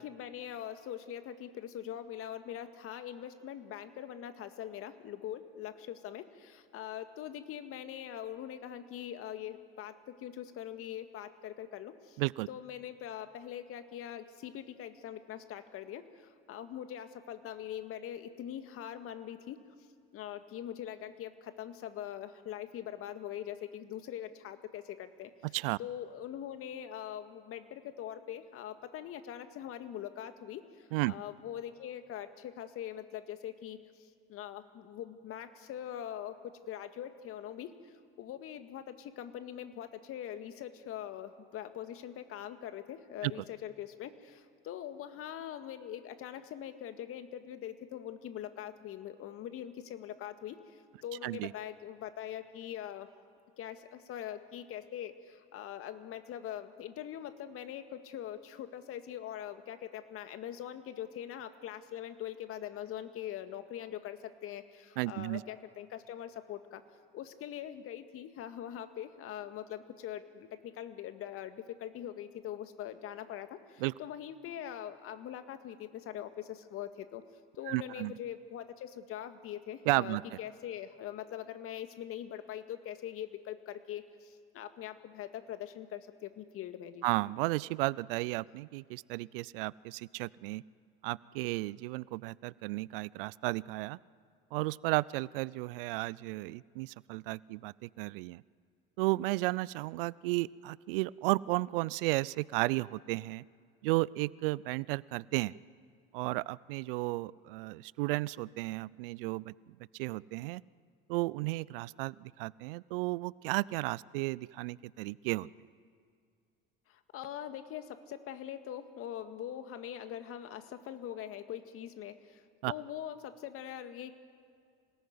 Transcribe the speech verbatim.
कि मैंने अ, सोच लिया था कि फिर सुझाव मिला और मेरा था इन्वेस्टमेंट बैंकर बनना था असल मेरा गोल लक्ष्य उस समय। अ, तो देखिए मैंने अ, उन्होंने कहा कि अ, ये बात तो क्यों चूज़ करूँगी, ये बात कर कर कर लो। बिल्कुल। तो मैंने प पहले क्या किया, सीपीटी का एग्ज़ाम लिखना स्टार्ट कर दिया। अ, मुझे असफलता मिली, मैंने इतनी हार मान ली थी अ, कि मुझे लगा कि अब ख़त्म सब, लाइफ़ ही बर्बाद हो गई, जैसे कि दूसरे छात्र कैसे करते हैं। अच्छा, तो उन्होंने अ, मेंटर के तौर पे अ, पता नहीं अचानक से हमारी मुलाकात हुई। हुँ, अ, वो देखिए एक अच्छे खासे मतलब जैसे कि अ, वो मैथ्स कुछ ग्रेजुएट थे उन्हों भी। वो भी बहुत अच्छी कंपनी में बहुत अच्छे रिसर्च अ, प पोज़ीशन पे काम कर रहे थे अ, बिल्कुल। रिसर्चर के उसमें। तो वहाँ मैंने एक अचानक से मैं एक जगह इंटरव्यू दे रही थी, तो उनकी मुलाकात हुई। म मेरी उनकी से मुलाकात हुई। तो अच्छा उन्होंने जी। बताया कि बताया कि अ, क्या स स कि कैसे अ अ, मतलब इंटरव्यू मतलब मैंने कुछ छोटा-सा ऐसी और अ, क्या कहते हैं अपना अमेज़न के जो थे ना, आप क्लास इलेवन ट्वेल्व के बाद अमेज़न की नौकरियाँ जो कर सकते हैं, हाँ जी, हाँ अ, जी। क्या कहते हैं कस्टमर सपोर्ट का, उसके लिए गई थी ह वहाँ पे अ, मतलब कुछ टेक्निकल डि ड डिफ़िकल्टी हो गई थी, तो उस पर जाना पड़ा था। बिल्कुल। तो वहीं पे अ अ, मुलाकात हुई थी, इतने सारे ऑफ़िसर्स वो थे तो। तो उन्होंने हुँ, मुझे बहुत अच्छे सुझाव दिए थे क्या अ, बात कि है! कैसे अ, मतलब अगर मैं इसमें नहीं बढ़ पाई तो कैसे ये विकल्प करके अपने आप को बेहतर प्रदर्शन कर सकती हूँ अपनी फ़ील्ड में। जी। हाँ, बहुत अच्छी बात बताई आपने कि किस तरीके से आपके शिक्षक ने आपके जीवन को बेहतर करने का एक रास्ता दिखाया और उस पर आप चलकर जो है आज इतनी सफलता की बातें कर रही हैं। तो मैं जानना चाहूँगा कि आखिर और कौन-कौन से ऐसे कार्य होते हैं जो एक मेंटर करते हैं और अपने जो अ, स्टूडेंट्स होते हैं, अपने जो बच बच्चे होते हैं, तो उन्हें एक रास्ता दिखाते हैं, तो वो क्या-क्या रास्ते दिखाने के तरीके होते हैं? अ, देखिए सबसे पहले तो अ, वो हमें अगर हम असफल हो गए हैं कोई चीज़ में, हाँ, तो वो सबसे पहले ये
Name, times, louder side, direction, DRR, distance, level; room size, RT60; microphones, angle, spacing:
voice 1, 0.0-12.2 12.5-19.6 20.1-25.3 25.8-53.1 53.6-66.8 67.1-77.2 77.6-87.0 116.9-124.1, left 10 dB, 50° left, 9 dB, 2.0 m, -43 dB
voice 2, 12.2-12.5 25.5-25.8 30.9-31.1 43.2-43.3 51.2-51.5 65.0-65.4 73.8-73.9 77.7-78.1 79.9-80.2 87.0-90.6 91.0-94.0 94.5-98.4 99.0-103.4 103.8-105.6 106.1-109.5 110.0-110.6 111.1-115.5 122.6-122.7, right 21 dB, 70° right, 23 dB, 0.5 m, -33 dB
26.5 x 19.0 x 9.5 m, 2.2 s
hypercardioid pair, 75°, 29 cm